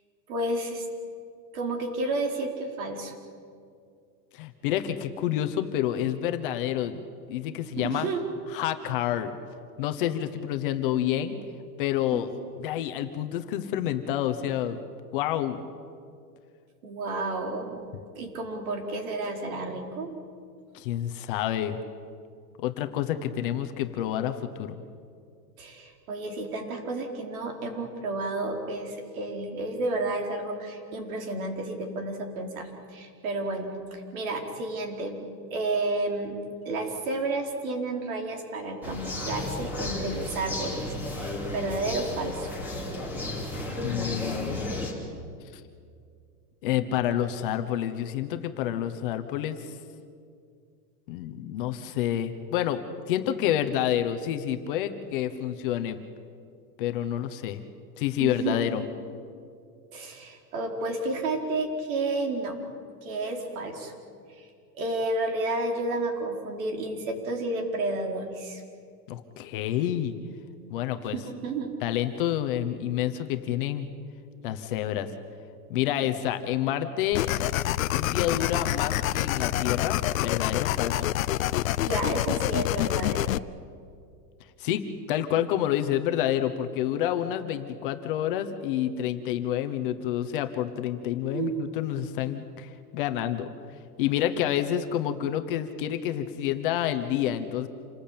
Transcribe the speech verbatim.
Pues, como que quiero decir que falso. Mira que qué curioso, pero es verdadero. Dice que se llama Hakar. No sé si lo estoy pronunciando bien, pero de ahí, al punto es que es fermentado, o sea, wow. Wow. ¿Y como por qué será? ¿Será rico? ¿Quién sabe? Otra cosa que tenemos que probar a futuro. Oye, sí, tantas cosas que no hemos probado, es, eh, es de verdad, es algo impresionante si te pones a pensar. Pero bueno, mira, siguiente. Em, las cebras tienen rayas para camuflarse entre los árboles. ¿Verdadero o falso? Eh, para los árboles, yo siento que para los árboles, mm, no sé. Bueno, siento que verdadero, sí, sí, puede que funcione, pero no lo sé. Sí, sí, verdadero. Oh, pues fíjate que no, que es falso. Eh, en realidad ayudan a confundir insectos y depredadores. Ok. Bueno, pues talento eh, inmenso que tienen las cebras. Mira esa, en Marte un día dura más que en la Tierra, ¿verdadero o falso? Ya, eso sí es verdadero. Sí, tal cual como lo dice, es verdadero, porque dura unas veinticuatro horas y treinta y nueve minutos, o sea, por treinta y nueve minutos nos están ganando. Y mira que a veces como que uno que quiere que se extienda el día, entonces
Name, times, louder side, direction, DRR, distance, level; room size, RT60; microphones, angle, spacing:
voice 1, 0.3-0.9 1.5-3.1 7.9-8.3 12.1-12.2 16.8-17.8 18.1-20.1 25.6-36.4 36.6-42.5 58.2-58.7 59.9-62.6 63.0-63.9 64.4-64.5 64.7-68.6 71.1-71.7 81.8-83.3 91.3-91.6, right 2 dB, 60° right, 3 dB, 4.7 m, -31 dB
voice 2, 4.3-7.0 7.3-8.1 8.5-9.3 9.8-11.4 11.8-12.3 12.6-14.8 15.1-15.6 20.7-21.8 22.6-24.8 43.8-44.7 45.5-45.6 46.6-49.8 51.1-56.0 56.8-57.6 58.0-58.8 69.1-70.1 70.7-71.2 71.8-73.9 74.4-75.1 75.7-77.3 77.9-81.1 84.6-93.5 94.0-97.7, left 11 dB, 35° left, 8 dB, 1.1 m, -28 dB
sound 1, 38.8-44.9, left 1 dB, 5° right, 2.8 m, -33 dB
sound 2, 77.1-83.4, left 14 dB, 60° left, 0.7 m, -27 dB
28.0 x 19.5 x 8.8 m, 2.3 s
supercardioid pair, 180°, 47 cm